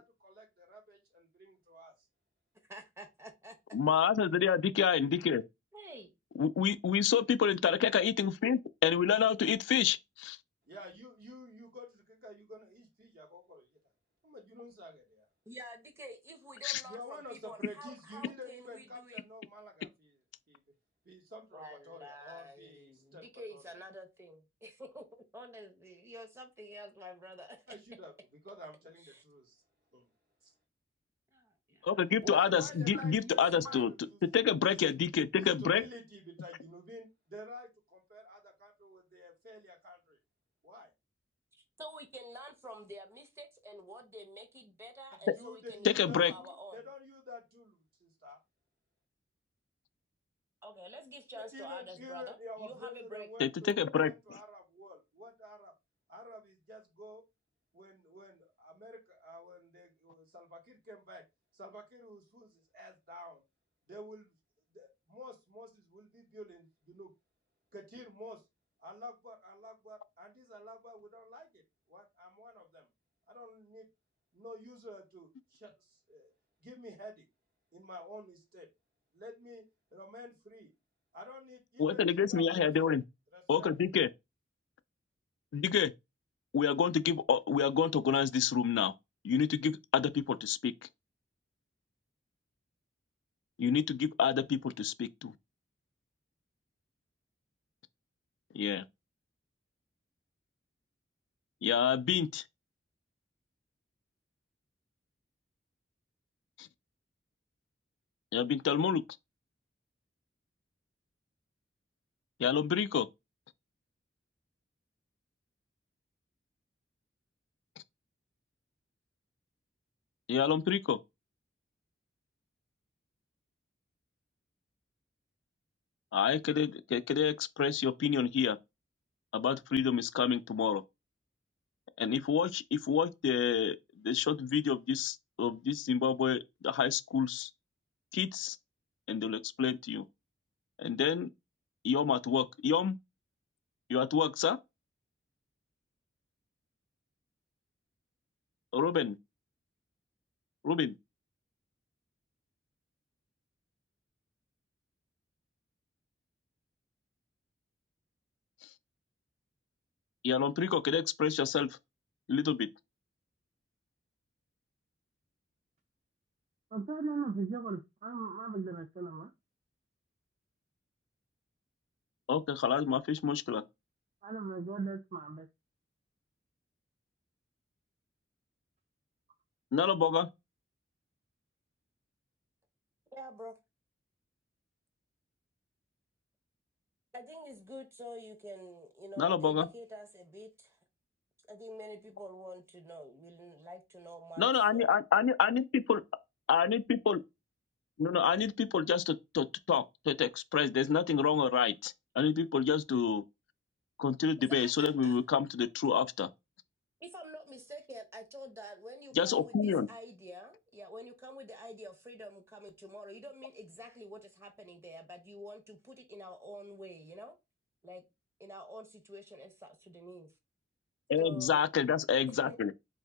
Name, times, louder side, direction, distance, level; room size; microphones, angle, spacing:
voice 1, 0.0-1.9 10.6-13.8 14.2-15.3 16.8-20.2 20.5-20.6 21.0-23.8 27.7-29.6 29.9-30.1 30.4-30.5 32.2-34.8 35.3-40.2 40.6-40.9 45.1-48.4 51.3-55.7 56.1-57.2 57.7-61.2 61.5-63.4 63.9-64.3 64.7-67.1 67.7-68.4 68.8-72.9 73.3-73.9 74.3-76.3 76.6-77.3 77.7-78.7 79.1-79.6 79.9-80.7 81.1-82.7 83.3-83.9, left 1 dB, 55° right, 1.4 m, -50 dB
voice 2, 2.7-3.6 5.7-6.1 15.5-19.2 21.5-25.1 25.3-27.7 29.0-29.2 31.3-31.9 32.2-32.5 32.8-33.8 41.5-46.8 50.6-53.3 183.1-183.6 187.1-190.8 191.5-194.9 204.4-205.2 207.0-217.4 217.8-218.0 218.4-220.3 221.2-221.6 222.3-222.6, equal, 15° right, 0.8 m, -49 dB
voice 3, 3.7-5.4 6.4-10.4 16.6-16.8 31.8-33.9 34.3-35.8 46.0-46.3 53.4-54.1 81.8-83.0 83.5-84.1 85.5-85.9 86.5-88.9 89.2-90.7 93.6-95.3 98.5-98.8 101.6-102.4 106.6-106.7 108.3-109.0 112.4-113.1 120.3-121.0 126.1-128.6 129.3-130.8 132.0-137.5 138.1-138.6 139.1-140.0 140.8-141.3 141.8-143.0 143.9-144.6 148.7-149.2 150.6-150.9 160.2-161.7 162.3-162.7 172.3-173.6 179.7-180.3 189.2-189.7 194.4-196.0 196.5-197.2 198.0-203.2 204.0-206.3 209.2-209.9 221.1-222.7, left 7 dB, 75° left, 0.3 m, -29 dB
voice 4, 166.7-169.3 174.2-175.5, right 4 dB, 35° right, 0.4 m, -37 dB
4.0 x 2.6 x 3.4 m
head